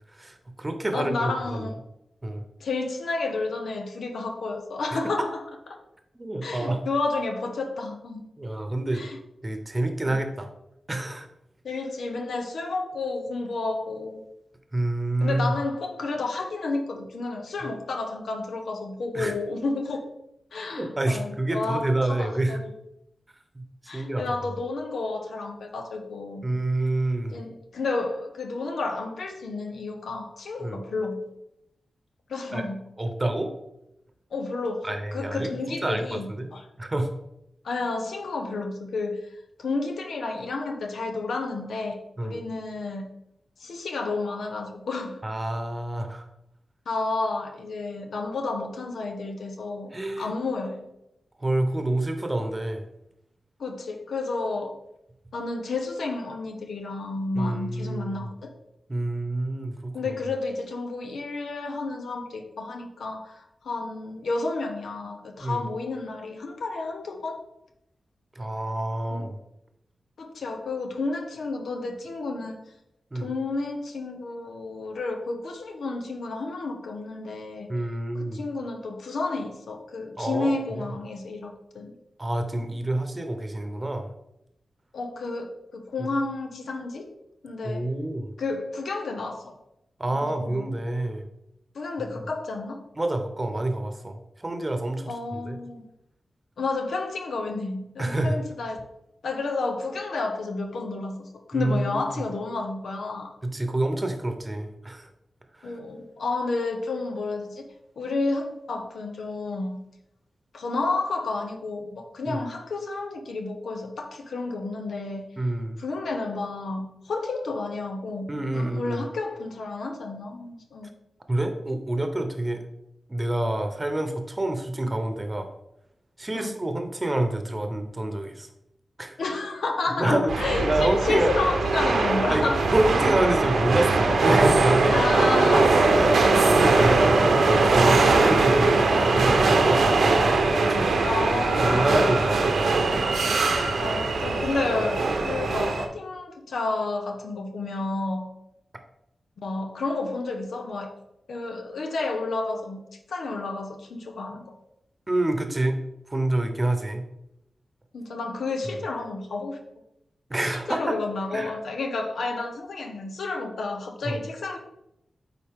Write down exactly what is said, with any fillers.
그렇게 난 다른 걸 나랑 본다고? 응. 제일 친하게 놀던 애 둘이 다 학고였어. 아, 그 와중에 버텼다. 야, 근데 되게 재밌긴 하겠다. 재밌지. 맨날 술 먹고 공부하고. 근데 음, 나는 꼭 그래도 하기는 했거든. 중간에 술 먹다가 잠깐 들어가서 보고. 아니, 어, 그게 더 와, 대단해. 그게 바닥. 근데 신기하다. 나도 노는 거 잘 안 빼가지고. 음, 이제 근데 그 노는 걸 안 뺄 수 있는 이유가 친구가 음. 별로 없어. 아, 그래서 없다고? 어 별로 없어. 아니, 그 그 알, 진짜 알 것 동기들이 같은데? 아야 친구가 별로 없어. 그 동기들이랑 일 학년 때 잘 놀았는데 응. 우리는 시시가 너무 많아가지고 아, 다 이제 남보다 못한 사이들 돼서 안 모여. 헐, 그거 너무 슬프다, 근데. 그렇지. 그래서 나는 재수생 언니들이랑만 계속 음, 만나거든. 음, 근데 그렇구나. 그래도 이제 전부 일하는 사람도 있고 하니까 한 여섯 명이야. 다 음, 모이는 날이 한 달에 한두 번? 아, 음, 끝이야. 그리고 동네 친구도 내 친구는 음, 동네 친구를 거의 꾸준히 보는 친구는 한 명밖에 없는데 그 음, 친구는 또 부산에 있어. 그 어, 그래? 김해공항에서 일하거든. 아, 지금 일을 하시고 계시는구나. 어, 그, 그 음. 공항 지상직? 근데 오, 그 부경대 나왔어. 아, 그래서 무용대. 부경대 가깝지 않나? 맞아, 가까워. 많이 가봤어. 평지라서 엄청 좋던데. 어, 맞아. 평지인가 보네. 그래서 평지다 했어. 나 그래서 부경대 앞에서 몇 번 놀았었어. 근데 막 양아치가 음, 너무 많은 거야. 그치, 거기 엄청 시끄럽지. 어, 아, 근데 좀 뭐라 해야 되지? 우리 학교 앞은 좀 번화가가 아니고 막 그냥 음, 학교 사람들끼리 먹고 해서 딱히 그런 게 없는데 음, 부경대는 막 헌팅도 많이 하고 음, 음, 음, 원래 음. 학교 앞은 잘 안 하지 않나? 그래서 그래? 어, 우리 학교도 되게 내가 살면서 처음 술집 가본 데가 응. 실수로 헌팅하는 데 들어갔던 적이 있어. 난, 난 실, 실수로 헌팅을, 헌팅하는 게 아, 이거 뭐야? 헌팅하는 데줄 몰랐어. 그냥 갔는데, 아, 그, 그 학생들이 많았어. 그래서 아, 장난하고 들어갔었지. 아, 근데 그러니까 헌팅 기차 같은 거 보면 막 그런 거 본 적 있어? 막 그 의자에 올라가서 책상에 올라가서 춤추고 하는 거. 음, 그치. 본 적 있긴 하지. 진짜 난 그게 음. 실제로 한번 봐보고 싶어. 실제로 그런다고? 갑자기. 그러니까 아예 난 상상이 안 돼. 술을 먹다가 갑자기 어. 책상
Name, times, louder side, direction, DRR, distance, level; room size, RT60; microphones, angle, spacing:
voice 1, 0.1-1.7 2.2-2.4 4.9-5.3 6.1-6.8 8.4-9.0 9.4-10.5 10.9-11.3 14.7-15.5 19.1-19.3 20.8-22.6 23.5-23.6 23.9-24.2 26.4-27.4 30.6-30.8 32.5-32.6 33.0-33.5 34.8-36.5 36.8-37.1 42.2-42.4 45.2-46.2 49.9-50.3 51.4-52.8 57.3-58.3 58.9-59.9 65.4-65.7 68.3-69.4 73.1-73.3 77.7-78.4 80.2-80.9 82.2-84.1 86.0-86.1 87.6-88.3 90.0-91.2 93.0-95.6 98.0-98.4 101.5-102.2 103.4-105.1 105.6-105.7 112.2-112.4 115.4-115.8 118.3-119.0 121.3-122.7 123.1-125.5 126.2-128.5 129.0-129.2 130.0-130.3 130.7-131.3 132.3-135.1 135.4-140.2 140.7-140.9 141.6-142.8 155.1-155.8 156.1-157.0 160.3-161.0 161.3-161.5 164.0-164.2, right 1 dB, 25° right, 6 dB, 0.9 m, -27 dB
voice 2, 0.9-1.8 2.6-5.4 5.7-5.8 6.4-8.3 8.9-9.2 10.1-10.2 11.6-14.2 15.2-20.1 20.5-22.7 23.9-26.4 27.3-31.2 32.3-32.8 34.3-36.7 37.6-43.1 43.6-45.2 46.9-50.8 53.6-54.8 55.3-58.5 59.9-67.4 69.1-69.3 70.2-72.6 73.1-77.7 78.1-81.9 84.9-87.1 87.4-87.9 88.4-89.5 90.1-90.7 91.7-92.8 95.1-95.9 96.6-98.8 99.2-103.3 105.6-109.8 110.5-115.3 115.8-120.9 126.3-126.5 129.2-132.6 134.9-135.7 138.3-138.5 141.0-142.2 143.8-148.3 149.4-150.9 151.3-152.8 153.1-154.6 157.9-159.6 160.4-164.6, left 3 dB, 85° left, 4 dB, 1.0 m, -31 dB
sound 1, 130.3-145.9, right 3 dB, 85° right, 0.9 m, -21 dB
9.1 x 4.0 x 3.8 m, 0.84 s
wide cardioid pair, 90°, 0 cm